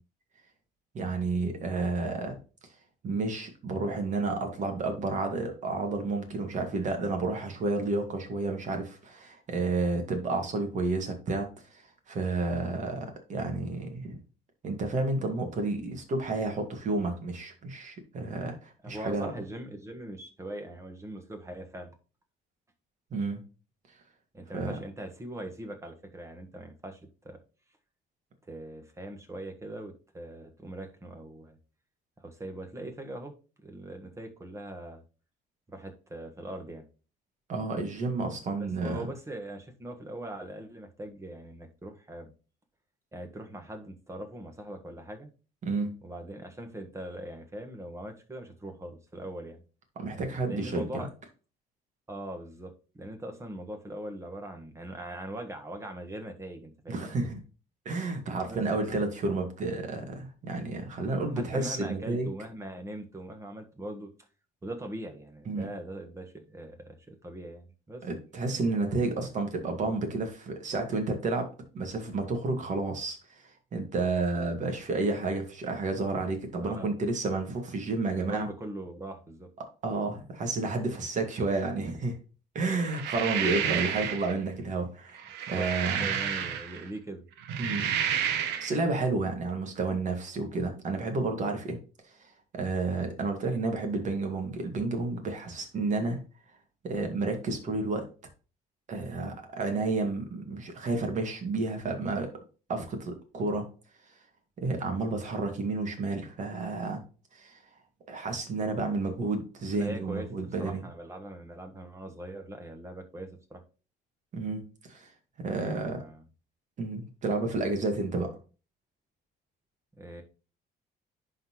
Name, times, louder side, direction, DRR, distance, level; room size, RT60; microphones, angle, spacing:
voice 1, 0.9-2.4 3.0-11.8 12.1-14.2 14.6-19.3 23.1-23.4 24.5-24.8 37.5-39.1 45.6-45.9 50.0-51.0 56.9-57.4 57.9-62.3 65.5-65.7 68.0-71.5 71.7-78.5 79.8-82.2 82.5-86.2 87.6-87.9 88.6-91.8 92.2-96.2 96.8-98.1 98.9-102.3 102.7-103.7 104.6-107.0 107.3-107.6 108.1-110.8 114.3-114.6 114.9-115.1 115.4-116.0 116.8-118.3, right 3 dB, 45° right, 5 dB, 2.0 m, -31 dB
voice 2, 18.8-21.9 24.3-27.4 28.5-31.6 32.2-33.3 33.6-35.0 35.7-36.9 38.6-42.3 43.1-45.3 46.0-49.6 50.5-51.1 52.1-57.2 58.4-58.6 61.2-64.1 64.6-68.0 76.7-76.9 78.2-79.5 85.3-85.6 86.0-87.3 109.8-110.3 110.6-113.6 115.6-116.2 120.0-120.2, right 1 dB, 15° right, 4 dB, 1.5 m, -41 dB
sound 1, 82.8-84.3 85.1-86.9 87.4-88.8, right 9 dB, 90° right, 0.9 m, -30 dB
10.5 x 4.0 x 3.1 m, 0.35 s
cardioid pair, 110°, 17 cm